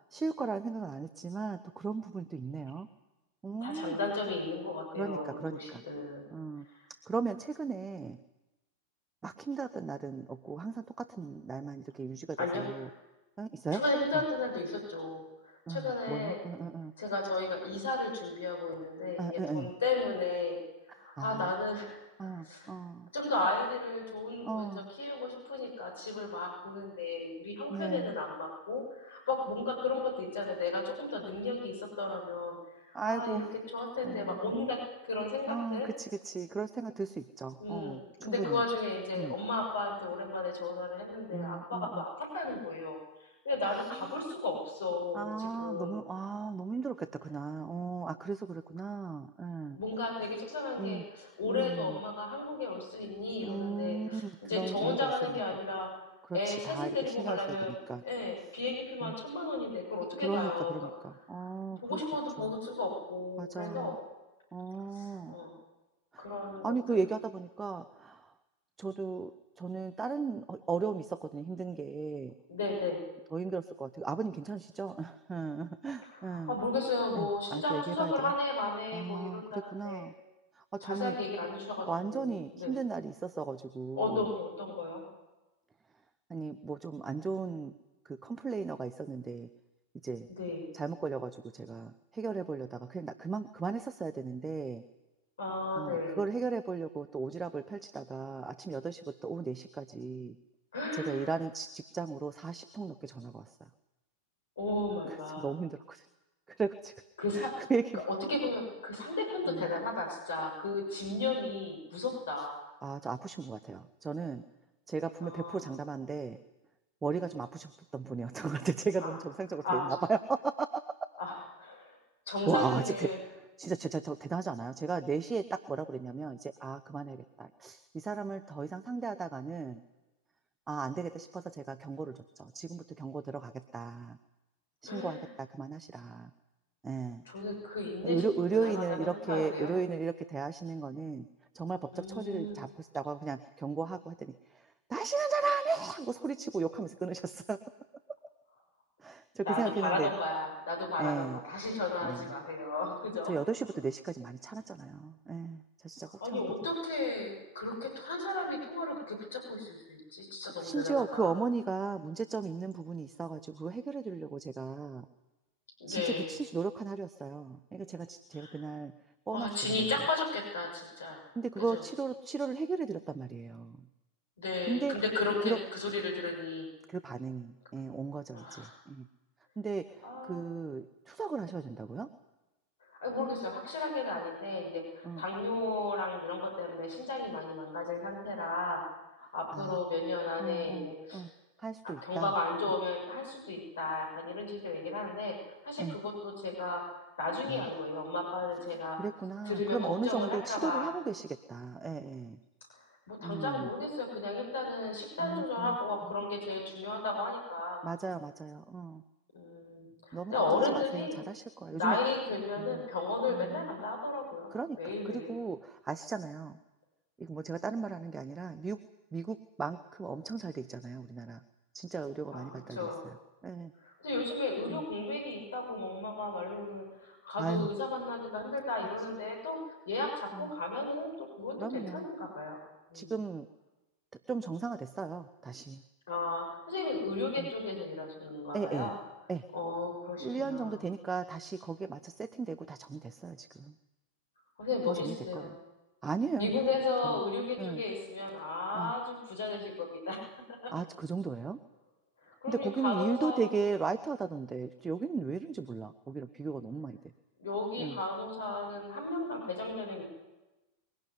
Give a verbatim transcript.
쉬울 거라는 생각은 안 했지만 또 그런 부분이 또 있네요. 다 오. 장단점이 있는 것 그러니까, 같아요, 그러니까. 음식들은. 음. 그러면 최근에 막 힘들었던 날은 없고 항상 똑같은 날만 이렇게 유지가 아니요. 돼서 어 있어요? 최근에 어. 힘들었던 날도 있었죠. 어 뭐요? 최근에 응응응. 제가 저희가 이사를 준비하고 있는데 아 이게 예예. 돈 때문에 아 아. 나는 어 어. 좀 더 아이들을 좋은 곳에서 어. 키우고 싶으니까 집을 막 보는데 우리 네. 형편에는 안 맞고 막 뭔가 그런 것도 있잖아요. '내가 쪼끔 더 능력이 있었더라면 아 아이고. 이렇게 좋았을 텐데.' 막 어. 온갖 그런 아 그치, 생각들? 그치. 그런 생각 들 수 있죠. 어 음. 근데 그 충분히. 와중에 이제 음. 엄마 아빠한테 오랜만에 전화를 했는데 음 아빠가 또 음음. 아팠다는 거예요. 근데 나는 가볼 수가 없어 아 너무 지금. 아 너무 힘들었겠다 그날. 어 아 그래서 그랬구나. 예. 뭔가 되게 속상한 음 게 "올해도 음. 엄마가 한국에 올 수 있니?" 이러는데 음 인제 그런 저 의미가 혼자 가는 게 있었나 보다. 아니라 애 그렇지. 다 셋을 이렇게 데리고 신경 써야 가려면 되니까. 예 비행기표만 음. 천만 원인데 그걸 어떻게 그러니까, 가요. 막 그러니까. 어 보고 그럴 수 싶어도 있죠. 보는 수가 없고 맞아요. 그래서 어. 어 그런 아니 그 것들. 얘기하다 보니까 저도 저는 다른 어 어려움이 있었거든요, 힘든 게. 네네. 더 힘들었을 것 같아요. 아버님 괜찮으시죠? 아 예. 모르겠어요. 예. 뭐 아 또 "신장 얘기해 봐야 수술을 되나? 하네 마네." 뭐 아 그랬구나. 이런다는데 아 저는 자세하게 얘기를 안 해 주셔 완전히 가지고 힘든 네. 날이 있었어 어떤 가지고 거, 어떤 거요? 아니 뭐 좀 안 좋은 그 컴플레이너가 있었는데 이제 네. 잘못 걸려 가지고 제가 해결해 보려다가 그냥 나 그만 그만했었어야 되는데 아 어 그거를 네. 해결해 보려고 또 오지랖을 펼치다가 아침 여덟 시부터 오후 네 시까지 제가 일하는 지 직장으로 사십 통 넘게 전화가 왔어요. 오 마이 그래서 너무 갓. 힘들었거든요. 그래 가지고 그 사 그 그 얘기를 어떻게 보면 그 상대편도 음. 대단하다 진짜. 그 집념이 무섭다. 아 저 아프신 분 같아요. 저는 제가 분명 백 프로 아. 장담하는데 머리가 좀 아프셨던 분이었던 것 같아요. 제가 너무 정상적으로 돼 아. 있나 봐요. 아. 와 진짜 대 정상인지를 진짜 진짜 저 대단하지 않아요? 제가 네 시에 딱 뭐라 그랬냐면 이제 '아 그만해야겠다. 이 사람을 더 이상 상대하다가는 아 안 되겠다.' 싶어서 제가 경고를 줬죠. "지금부터 경고 들어가겠다. 신고하겠다. 그만하시라." 예. 저는 그 의료 인내심도 의료인을 대단하다고 이렇게 생각해요. 의료인을 이렇게 대하시는 거는 정말 법적 처리를 음. 잡고 싶다고 하고 그냥 경고하고 했더니 "다시는 전화 안 해!" 하고 소리치고 욕하면서 끊으셨어요. 저 그 나도 바라는 생각했는데 바야. 나도 바라는 바. 예. 다시 전화하지 네. 마세요. 저 여덟 그죠? 시부터 네 시까지 많이 참았잖아요. 예. 저 진짜 꼭 아니 참았거든요. 어떻게 그렇게 한 사람이 통화를 그렇게 붙잡고 있을 수 있지? 진짜 너무 심지어 그 대단하다. 어머니가 문제점이 있는 부분이 있어 가지고 그거 해결해 드리려고 제가 진짜 미치듯이 네. 노력한 하루였어요. 그러니까 제가 진 제가 그날 와 진이 짠 번아프잖아요. 빠졌겠다 진짜. 근데 그거 그죠? 치료를 치료를 해결해 드렸단 말이에요. 네. 근데 근데 그렇 그렇게 그 소리를 들으니 그 반응이 예 온 거죠 이제. 예. 근데 아. 그 투석을 하셔야 된다고요? 아이 모르겠어요. 확실하게는 아닌데 이제 어. 당뇨랑 이런 것 때문에 신장이 많이 망가진 상태라 아. "앞으로 몇 년 안에 어어 이제 어. 할 수도 아 경과가 있다. 안 좋으면 할 수도 있다." 약간 이런 식으로 얘기를 하는데 사실 예. 그것도 제가 나중에 예. 한 거예요. 엄마 아빠는 제가 그랬구나. 들으면 그럼 어느 걱정을 정도 할까 치료를 하고 봐. 계시겠다. 예예. 뭐 당장은 음. 모르겠어요. 그냥 일단은 식단 음 음 조절하고 음. 그런 게 제일 중요하다고 하니까. 맞아요, 맞아요. 어. 음. 너무 근데 걱정하지 마세요. 어른들이 잘하실 거예요. 요즘에 나이 들면은 음. 병원을 맨날 음. 간다 하더라고요, 그러니까. 매일매일. 그리고 아시잖아요. 이거 뭐 제가 다른 말 하는 게 아니라 미국 미국만큼 엄청 잘 돼 있잖아요, 우리나라. 진짜 의료가 많이 아 발달돼 있어요. 그쵸. 예. 근데 요즘에 의료 음. 공백이 있다고 뭐 엄마가 말로는 "가도 아유. 의사 만나기가 힘들다." 이러는데 또 예약 잡고 음. 가면은 또 그것도 그럼요. 괜찮은가 봐요. 음. 지금 드 좀 정상화됐어요, 다시. 아 선생님은 의료계 음. 쪽에서 일하시는가 예예. 봐요? 예. 어 일 년 정도 그러시구나. 되니까 다시 거기에 맞춰 세팅되고 다 정리됐어요, 지금. 선생님 더 정리될 거예요. 멋있으세요. 아니에요. 저 미국에서 의료계 쪽에 예. 있으면 예. 아주 부자 되실 겁니다. 아 저 그 정도예요? 근데 그럼요. 거기는 일도 간호사 되게 라이트하다던데 여기는 왜 이런지 몰라. 거기랑 비교가 너무 많이 돼. 여기 음. 간호사는 한 명당 배정률이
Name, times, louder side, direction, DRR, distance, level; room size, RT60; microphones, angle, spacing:
voice 1, 0.1-2.9 3.4-4.0 5.0-5.8 6.3-6.7 7.1-8.2 9.2-12.9 13.4-13.8 14.1-14.2 15.7-16.9 19.2-19.7 21.2-21.5 22.2-23.1 24.4-24.9 27.7-28.1 32.9-33.5 34.0-34.5 35.5-38.6 39.1-39.3 41.3-42.0 43.6-44.3 45.1-49.8 50.8-51.0 51.5-52.0 53.4-55.4 56.2-57.6 57.9-58.0 59.0-59.1 60.2-62.0 62.4-62.5 63.4-64.0 64.5-65.4 66.1-66.3 66.6-68.3 68.8-72.3 73.3-76.6 77.1-78.3 78.9-80.1 80.5-81.2 81.9-84.3 86.3-87.7 88.0-89.5 90.0-90.3 90.7-94.8 95.7-100.4 100.9-103.7 105.0-106.1 106.5-106.9 107.3-108.0 109.5-109.7 112.8-114.4 114.9-116.4 117.0-120.8 122.5-123.3 123.6-129.8 130.7-134.2 134.8-136.3 136.8-137.2 138.0-141.3 141.5-147.6 149.0-150.1 151.0-151.4 152.0-152.3 153.2-156.4 160.4-165.1 165.9-168.9 169.3-169.9 171.4-173.8 174.6-175.0 175.4-175.6 176.9-179.1 179.6-182.1 185.0-185.2 189.5-189.8 190.4-190.9 191.1-191.3 191.6-192.3 195.8-196.0 197.5-197.7 198.7-202.4 203.2-203.7 205.2-205.8 207.8-209.0 210.1-212.0 212.6-212.8 213.3-213.7 214.5-216.6 217.2-218.8 219.1-221.4 221.7-223.2 223.4-223.7 224.7-224.8 227.4-227.7 230.3-230.5 231.6-232.1 232.9-233.5 234.3-235.8 237.4-237.5 238.5-238.9 239.3-239.4 240.2-243.8 244.9-245.6 246.0-246.5 247.6-247.8 248.7-248.9 250.7-251.6 252.5-257.0 257.8-258.0, right 5 dB, 15° right, 12 dB, 0.9 m, -36 dB
voice 2, 3.6-6.2 12.4-12.9 13.7-16.4 17.0-20.6 20.9-22.7 23.1-32.6 32.9-33.4 33.7-35.9 37.6-46.0 49.7-55.9 56.3-57.8 58.0-60.9 61.3-61.5 61.8-64.0 64.9-65.5 66.2-67.0 72.5-73.0 76.0-80.0 80.8-82.7 83.9-85.0 90.4-90.6 95.4-96.2 100.7-101.3 104.6-105.5 107.2-107.6 107.9-112.6 115.2-115.6 119.0-119.1 119.6-119.8 121.2-122.0 122.3-123.2 134.9-135.2 137.3-138.3 138.6-139.7 141.9-142.6 149.4-153.3 156.2-161.3 165.8-166.3 168.3-168.5 169.3-171.2 171.6-171.8 174.4-176.7 178.3-178.8 180.0-180.4 183.0-188.8 189.2-191.2 191.8-195.4 195.6-196.9 197.2-199.0 199.4-200.9 202.7-207.8 209.3-211.2 211.7-214.5 214.8-215.3 222.3-223.0 224.0-229.6 229.9-232.6 232.9-233.1 236.1-238.9 239.5-240.8 244.6-245.5 246.4-250.7 252.3-253.7 257.4-260.0, left 3 dB, 65° left, 3 dB, 6.7 m, -34 dB
22.5 x 17.5 x 9.6 m, 1.0 s
figure-of-eight pair, 90°, 0 cm